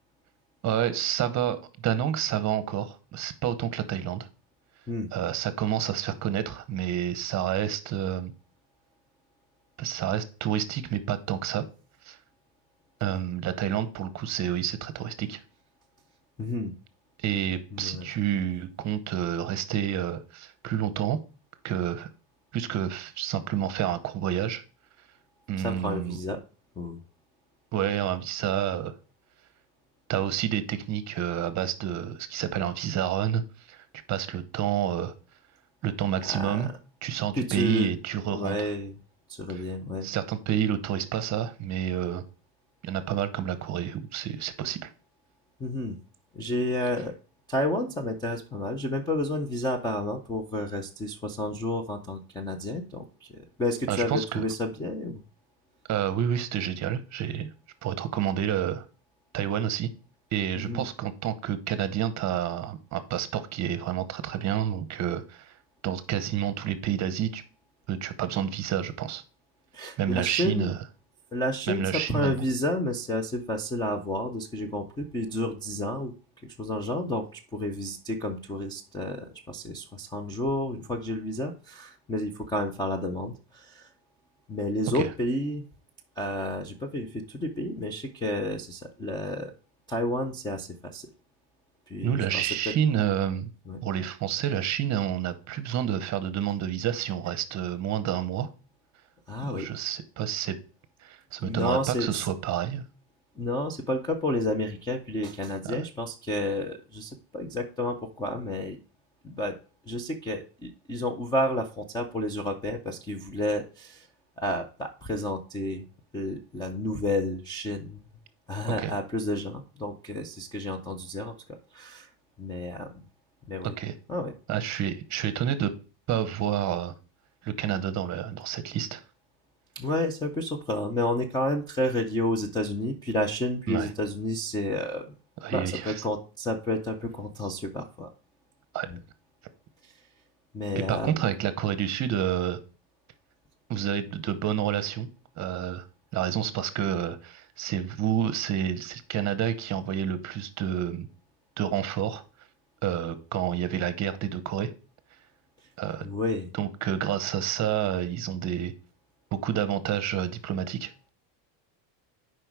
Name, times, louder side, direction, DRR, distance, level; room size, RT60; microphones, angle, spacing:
voice 1, 0.6-4.3 5.1-8.3 9.8-11.6 12.0-12.2 13.0-15.4 17.2-21.2 21.6-22.1 22.5-24.6 25.5-26.2 27.7-28.9 30.1-33.4 33.7-35.1 35.8-36.7 37.0-38.7 39.5-39.6 40.0-42.2 42.8-44.9 53.9-54.4 55.9-57.5 57.8-58.8 59.3-59.9 60.3-65.5 65.8-67.4 67.9-69.2 70.0-70.8 71.7-72.3 85.0-85.1 92.0-93.5 93.8-98.5 99.5-100.6 101.0-102.8 105.6-105.8 118.8-118.9 123.8-123.9 124.5-125.7 126.1-126.9 127.4-129.0 133.7-133.9 135.4-135.9 138.7-138.9 140.9-142.6 143.7-145.1 145.4-145.8 146.1-151.1 151.6-152.2 152.8-154.7 155.8-156.1 156.5-158.7 159.3-160.9, right 10 dB, 35° right, 13 dB, 0.9 m, -29 dB
voice 2, 16.4-16.7 17.7-18.1 25.6-26.4 26.8-27.0 36.2-36.7 37.3-37.9 38.3-38.9 39.3-40.1 45.6-46.0 46.3-47.1 47.5-55.2 60.6-60.9 69.7-70.7 71.3-76.1 76.6-83.9 84.5-85.6 86.2-89.5 89.9-91.1 91.9-92.7 93.7-93.8 99.3-99.7 101.4-102.3 103.4-108.8 109.2-109.6 109.9-114.1 114.4-115.9 116.1-118.0 118.5-121.3 121.7-122.1 122.4-123.0 123.5-123.7 124.1-124.3 129.8-135.1 135.5-138.1 138.9-139.0 139.8-139.9 140.5-141.2 156.0-156.5, left 1 dB, 10° left, 6 dB, 0.4 m, -31 dB
7.6 x 5.2 x 4.7 m, 0.36 s
supercardioid pair, 145°, 49 cm